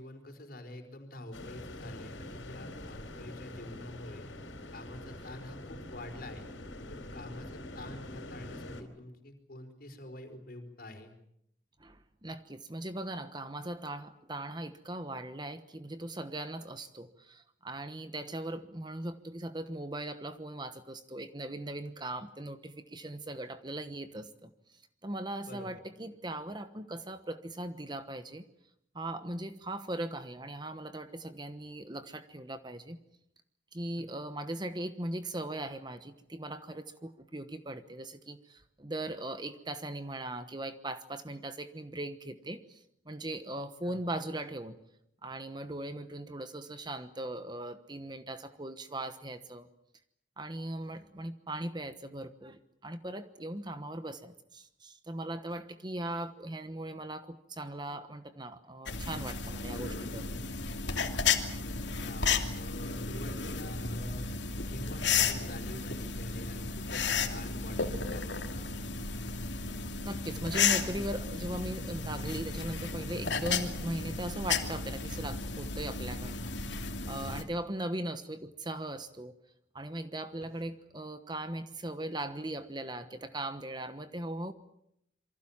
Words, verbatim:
जीवन कसं झालंय एकदम धावपळीचं झालंय आणि त्या धावपळीच्या जीवनामुळे कामाचा ताण हा खूप वाढला आहे. तर कामाचा ताण हाताळण्यासाठी तुमची कोणती सवय उपयुक्त आहे? नक्कीच. म्हणजे बघा ना, कामाचा ताण ताण हा इतका वाढलाय, की म्हणजे तो सगळ्यांनाच असतो आणि त्याच्यावर म्हणू शकतो, की सतत मोबाईल आपला फोन वाचत असतो. एक नवीन-नवीन काम, ते नोटिफिकेशन सगट आपल्याला येत असतं. तर मला असं बरोबर. वाटतं, की त्यावर आपण कसा प्रतिसाद दिला पाहिजे, हा म्हणजे हा फरक आहे आणि हा मला तर वाटतं सगळ्यांनी लक्षात ठेवला पाहिजे, की अ, माझ्यासाठी एक म्हणजे एक सवय आहे माझी, की ती मला खरंच खूप उपयोगी पडते. जसं की दर अ, एक तासाने म्हणा किंवा एक पाच पाच मिनिटाचा एक मी ब्रेक घेते. म्हणजे अ, फोन हां. बाजूला ठेवून आणि मग डोळे मिटून थोडंसं असं शांत अ, तीन मिनिटाचा खोल श्वास घ्यायचं आणि मग आणि पाणी प्यायचं भरपूर आणि परत येऊन कामावर बसायचं. तर मला तर वाटतं, की ह्या ह्यामुळे मला खूप चांगला म्हणतात ना, अ, छान वाटतं मला या गोष्टी करून. अच्छा. अ, सुरुवातीला अ, केव्हा ही जाणीव झाली, की अरे, यार खूपच ताण वाढतोय कामाचा? नक्कीच. म्हणजे नोकरीवर जेव्हा मी लागली त्याच्यानंतर पहिले एक दोन महिने तर असं वाटतं आपल्याला, की चला होतंय आपल्याकडनं. अ, आणि तेव्हा आपण नवीन असतो, एक उत्साह असतो आणि मग एकदा आपल्याकडे अ, काम याची सवय लागली आपल्याला, की आता काम देणार. मग ते हळू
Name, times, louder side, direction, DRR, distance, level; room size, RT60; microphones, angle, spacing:
voice 1, 0.0-4.3 4.7-6.5 6.8-11.1 25.5-25.8 43.8-44.0 61.6-64.3 64.7-68.7, left 1 dB, 50° left, 7 dB, 4.7 m, -47 dB
sound 1, 1.3-8.8, left 1 dB, 85° left, 4.2 m, -45 dB
voice 2, 11.8-28.4 28.9-33.0 33.7-44.8 45.2-49.7 50.4-60.3 68.6-68.8 70.0-79.3 79.7-84.5, right 1 dB, 20° right, 10 dB, 1.1 m, -39 dB
sound 2, 58.9-77.4, left 5 dB, 65° left, 2.9 m, -33 dB
27.5 x 24.0 x 7.3 m, 0.77 s
head